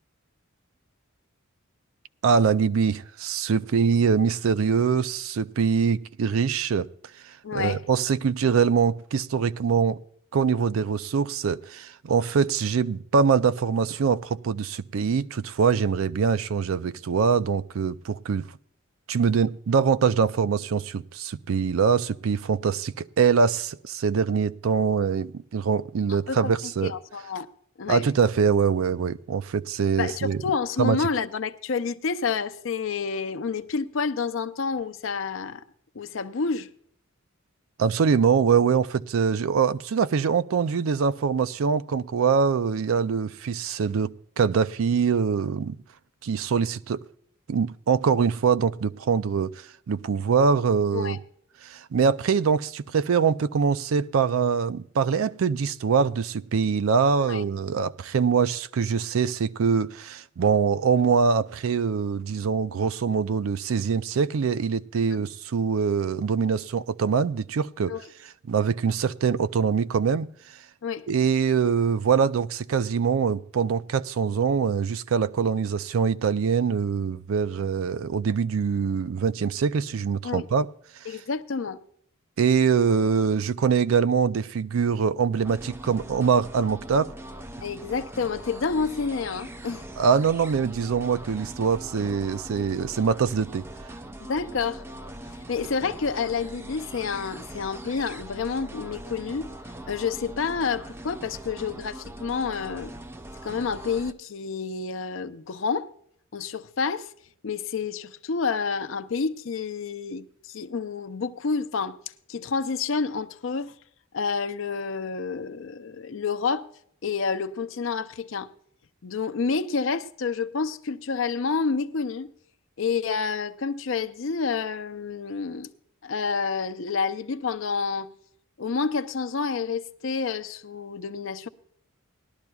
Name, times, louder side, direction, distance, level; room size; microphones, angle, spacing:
voice 1, 2.2-6.9 7.2-10.0 10.3-18.5 19.1-26.9 27.9-30.4 30.8-31.0 37.8-45.8 46.2-47.0 47.5-49.5 49.9-51.2 51.6-67.9 68.5-70.3 71.1-80.7 81.1-81.2 82.4-87.1 90.0-93.6, right 6 dB, 75° right, 0.4 m, -23 dB
voice 2, 7.4-7.8 26.1-26.5 26.8-27.5 27.8-28.1 30.0-35.6 35.9-36.7 50.9-51.2 57.2-57.5 65.1-65.2 67.9-68.1 70.8-71.1 80.2-80.5 81.1-81.8 87.6-89.8 94.2-94.8 95.3-99.5 99.9-102.9 103.4-105.9 106.3-107.1 107.4-112.0 112.3-113.7 114.1-116.6 117.0-118.5 119.0-122.3 122.8-125.7 126.0-128.1 128.6-131.5, left 5 dB, 65° left, 0.5 m, -29 dB
sound 1, 85.4-104.1, right 1 dB, 10° right, 0.3 m, -41 dB
19.0 x 12.0 x 2.3 m
head